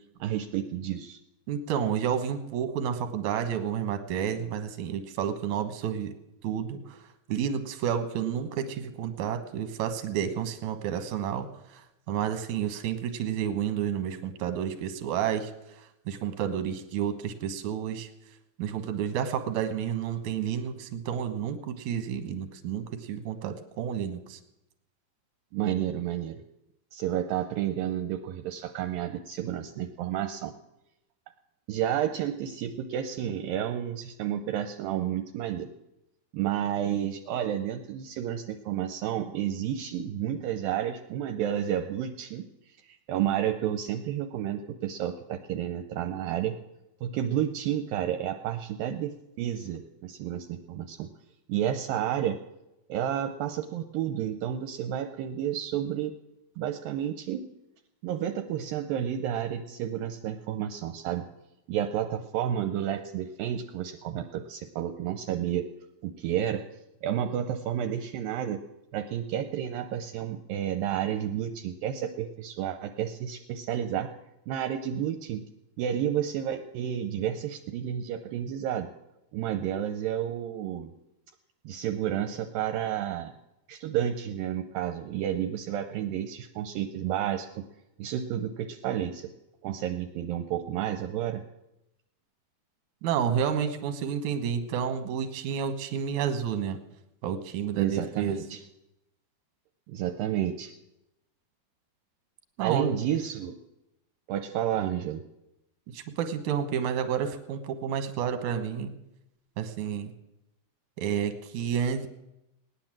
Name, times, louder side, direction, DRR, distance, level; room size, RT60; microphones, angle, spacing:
voice 1, 0.2-1.2 25.5-26.4 26.9-30.5 31.7-35.7 36.3-42.5 42.9-46.6 47.0-51.1 51.5-52.4 52.9-56.1 56.6-57.5 58.0-61.3 61.7-65.7 66.0-66.6 67.0-68.6 68.9-74.1 74.5-75.4 75.8-78.9 79.3-80.9 81.7-83.3 83.7-87.7 88.0-89.3 89.6-91.4 97.8-98.6 99.9-100.7 102.6-103.6 104.3-105.2, right 10 dB, 80° right, 7 dB, 2.3 m, -31 dB
voice 2, 1.5-6.1 6.4-7.0 7.3-15.5 15.8-18.1 18.6-24.4 93.0-96.8 97.2-98.4 102.6-102.9 105.9-108.9 109.6-110.1 111.0-112.1, right 8 dB, 65° right, 8 dB, 2.3 m, -30 dB
18.0 x 10.0 x 7.5 m, 0.90 s
omnidirectional pair, 4.4 m